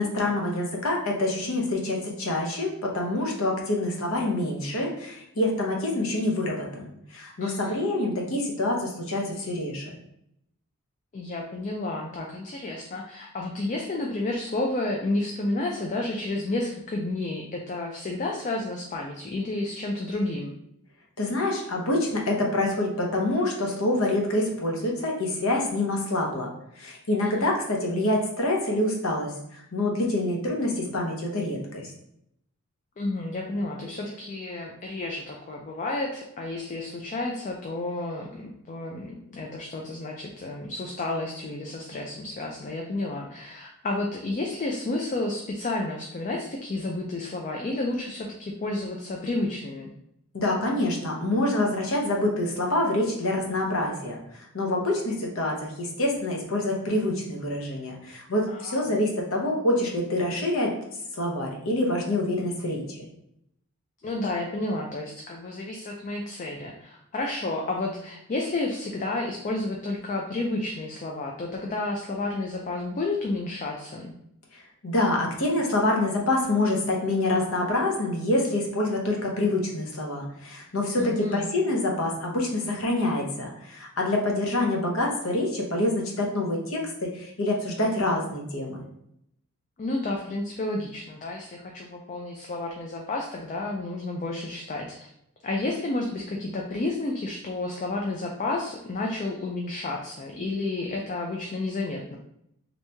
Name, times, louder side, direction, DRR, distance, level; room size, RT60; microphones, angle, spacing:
voice 1, 0.0-9.9 21.2-26.5 26.8-31.9 50.3-60.7 61.1-63.0 74.5-88.8, left 1 dB, 70° left, 0 dB, 0.8 m, -26 dB
voice 2, 7.4-7.8 11.1-20.5 27.2-27.5 33.0-49.9 58.5-59.0 64.0-74.1 81.0-81.5 89.8-95.1 95.4-102.2, left 2 dB, 35° left, 0 dB, 0.3 m, -31 dB
2.9 x 2.7 x 3.3 m, 0.76 s
head